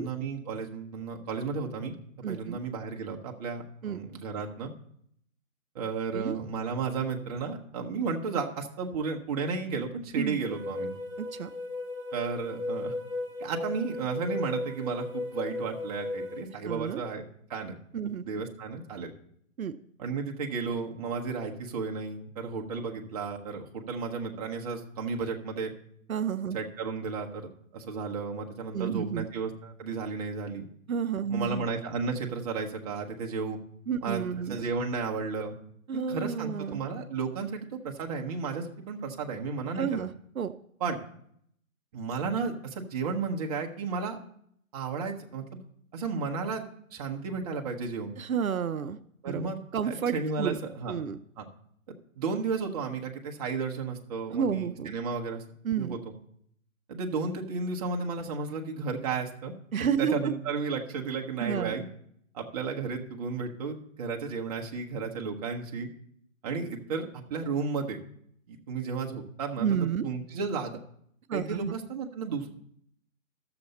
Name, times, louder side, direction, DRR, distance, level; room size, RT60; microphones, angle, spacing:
voice 1, 0.0-1.9 2.3-4.7 5.7-11.0 12.1-12.9 13.4-17.2 17.5-17.8 18.2-19.1 20.0-25.7 26.5-30.7 31.3-33.6 34.0-35.6 35.9-40.0 40.8-41.0 41.9-44.2 44.7-45.4 45.9-46.6 46.9-48.1 49.2-49.6 49.8-50.9 51.4-51.5 52.1-55.4 55.8-56.0 56.9-59.5 59.8-61.8 62.3-65.9 66.4-68.0 68.5-70.8 71.3-72.5, right 4 dB, 30° right, 1 dB, 1.1 m, -33 dB
voice 2, 2.2-2.6 3.8-4.0 6.1-6.4 10.1-10.4 11.2-11.5 16.6-17.0 17.9-18.3 19.6-19.7 26.1-26.6 28.7-29.3 30.9-31.6 33.9-34.6 35.9-36.8 39.8-40.5 48.2-49.0 49.3-50.6 50.9-51.2 54.3-54.9 55.6-56.0 59.7-60.3 61.4-61.7 69.6-70.1 71.3-71.8, right 7 dB, 85° right, 10 dB, 0.7 m, -31 dB
sound 1, 10.4-16.4, left 2 dB, 25° left, 1.7 m, -36 dB
13.0 x 7.0 x 4.2 m, 0.69 s
hypercardioid pair, 150°, 41 cm